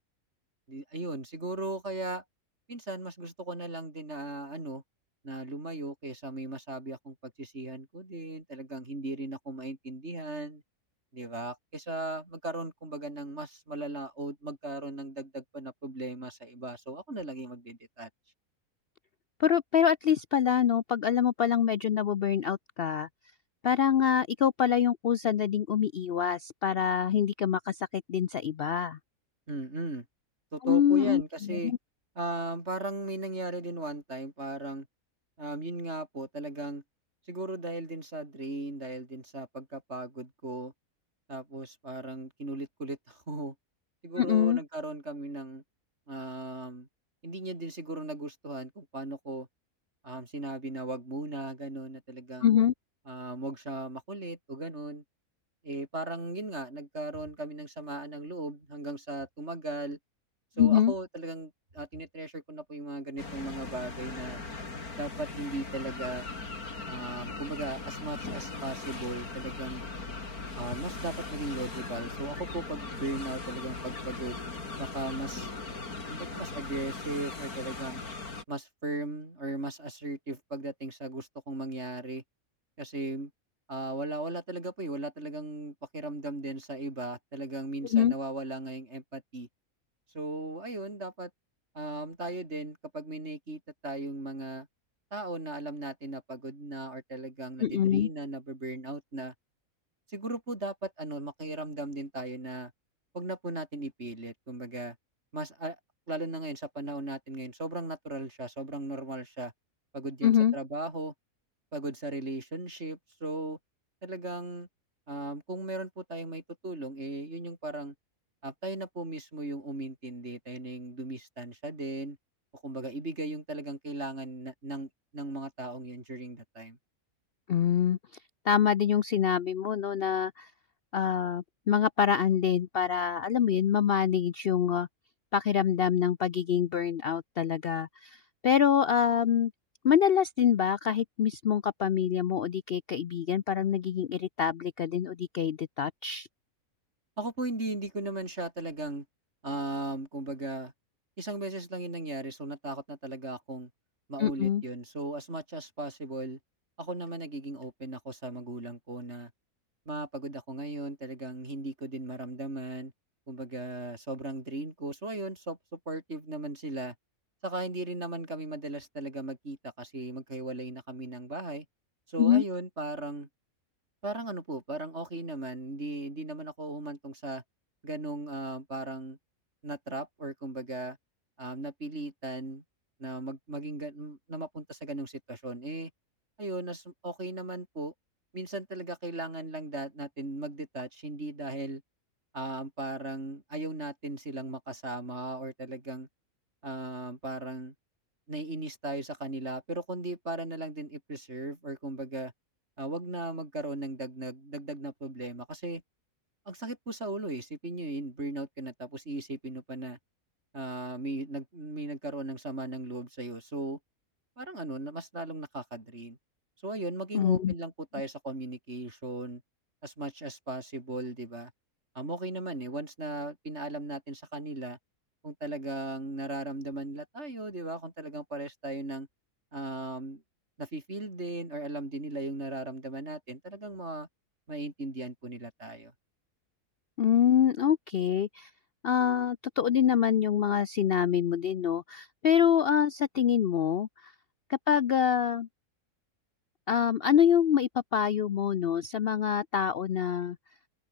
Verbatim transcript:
Di ayun, siguro kaya minsan mas gusto ko na lang din na ano, na lumayo kaysa may masabi akong pagsisihan ko din, talagang hindi rin ako maintindihan, 'di ba? Kaysa magkaroon kumbaga ng mas malala o magkaroon ng dagdag pa na problema sa iba. So, ako na lang yung magde-detach. Pero pero at least pala 'no, 'pag alam mo palang medyo nabu-burnout ka, parang, ah, ikaw pala yung kusa na ding umiiwas para hindi ka makasakit din sa iba. Mm, totoo po Hmm, 'yan kasi, okey. um, parang may nangyari din one time parang, um, 'yun nga po talagang siguro dahil din sa drain, dahil din sa pagkapagod ko, tapos parang kinulit-kulit ako. Siguro Mm, nagkaroon kami ng, um, hindi niya din siguro nagustuhan kung paano ko, um, sinabi na wag muna gano'n, na talagang, mhm, um, wag siya makulit o gano'n. Eh, parang yun nga, nagkaroon kami ng samaan ng loob hanggang sa tumagal. So, mhm, ako talagang, ah, tine-treasure ko na po yung mga ganitong mga bagay na dapat hindi talaga, um, kumbaga as much as possible talagang, ah, mas dapat maging logical. So, ako po 'pag burnout talagang 'pag pagod baka mas kumbaga mas aggressive or talagang mas firm or mas assertive pagdating sa gusto kong mangyari. Kasi, ah, wala wala talaga po, eh, wala talagang pakiramdam din sa iba. Talagang minsan mhm, nawawala nga yung empathy. So, ayun dapat, um, tayo din kapag may nakikita tayong mga tao na alam natin na pagod na or talagang mm, nade-drain na, nabu-burnout na, siguro po dapat ano, makiramdam din tayo na 'wag na po natin ipilit. Kumbaga mas, ah, lalo na ngayon sa panahon natin ngayon sobrang natural siya, sobrang normal siya. Pagod 'yan sa mhm, trabaho, pagod sa relationship. So, talagang, um, kung meron po tayong maitutulong, eh, yun yung parang, ah, tayo na po mismo yung umintindi, tayo na yung dumistansya din o kumbaga ibigay yung talagang kailangan na ng ng mga taong yun during that time. hmm. Tama din yung sinabi mo 'no na, ah, mga paraan din para alam mo yun ma-manage yung, ah, pakiramdam ng pagiging burnout talaga. Pero, um, madalas din ba kahit mismong kapamilya mo o di kaya kaibigan parang nagiging iritable ka din o di kaya detach? Ako po hindi, hindi ko naman siya talagang, um, kumbaga isang beses lang yun nangyari, so natakot na talaga akong maulit Mm, yun. So, as much as possible, ako naman nagiging open ako sa magulang ko na, "Ma, pagod ako ngayon, talagang hindi ko din maramdaman, kumbaga sobrang drain ko." So ayun, sup supportive naman sila. Saka hindi rin naman kami madalas talaga magkita kasi magkahiwalay na kami ng bahay. So mhm, ayun, parang parang ano po, parang okey naman, hindi hindi naman ako humantong sa gano'ng, ah, parang na-trap or kumbaga, um, napilitan na mag maging gan na mapunta sa gano'ng sitwasyon. Eh, ayun nas okey naman po. Minsan talaga kailangan lang da natin mag-detach hindi dahil, um, parang ayaw natin silang makasama or talagang, um, parang naiinis tayo sa kanila, pero kundi para na lang din i-preserve or kumbaga, ah, 'wag na magkaroon ng dagnag dagdag na problema. Kasi ang sakit po sa ulo, eh, isipin niyo yun, burnout ka na tapos iisipin mo pa na, ah, may nag may nagkaroon ng sama ng loob sa'yo. So, parang ano na mas lalong nakaka-drain. So ayun, maging hmm, open lang po tayo sa communication as much as possible, 'di ba? Um, okey naman, eh, once na pinaalam natin sa kanila kung talagang nararamdaman nila tayo, 'di ba? Kung talagang parehas tayo ng, um, nafi-feel din or alam din nila yung nararamdaman natin, talagang ma maiintindihan po nila tayo. hmm, okey. Ah, totoo din naman yung mga sinabi mo din 'no. Pero, ah, sa tingin mo kapag, ah, um, ano yung maipapayo mo 'no sa mga tao na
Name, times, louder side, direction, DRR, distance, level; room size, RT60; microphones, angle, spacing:
voice 1, 0.7-2.2 2.7-4.8 5.2-10.6 11.1-18.1 29.5-30.1 30.5-31.7 32.2-34.9 35.4-36.8 37.3-40.7 41.3-43.6 44.0-45.6 46.1-46.9 47.2-49.5 50.0-52.5 53.1-55.0 55.6-60.0 60.6-64.4 65.0-66.3 66.9-69.8 70.5-74.4 74.8-75.5 76.1-78.0 78.5-82.2 82.8-83.3 83.7-89.5 90.1-91.3 91.8-94.7 95.1-99.3 100.1-102.7 103.1-105.0 105.3-105.8 106.1-109.5 109.9-111.1 111.7-113.6 114.0-114.7 115.1-117.9 118.4-122.2 122.5-126.8 147.2-149.1 149.4-150.7 151.2-153.7 154.1-156.4 156.8-159.3 159.9-162.9 163.3-166.9 167.4-171.7 172.1-173.3 174.0-177.4 177.8-179.2 179.6-181.0 181.4-182.6 183.0-185.9 186.4-187.9 188.3-191.8 192.3-196.1 196.6-197.7 198.3-202.3 202.8-205.8 206.5-210.0 210.5-213.8 214.4-216.2 216.6-219.4 219.8-221.5 222.0-224.8 225.2-229.1 229.5-230.2 230.6-234.1 234.5-235.9, right 2 dB, 50° right, 5.3 m, -37 dB
voice 2, 19.4-23.1 23.6-29.0 30.6-31.8 44.2-44.6 52.4-52.7 60.6-60.9 87.9-88.1 97.6-98.1 110.2-110.5 127.5-128.0 128.5-130.5 130.9-134.9 135.3-139.5 139.8-146.3 154.2-154.6 172.2-172.4 217.1-217.5 237.0-238.5 238.8-244.1 244.5-245.5 246.7-250.4, left 9 dB, 55° left, 0.7 m, -25 dB
sound 1, 63.2-78.4, left 3 dB, 85° left, 4.2 m, -39 dB
open air
omnidirectional pair, 1.5 m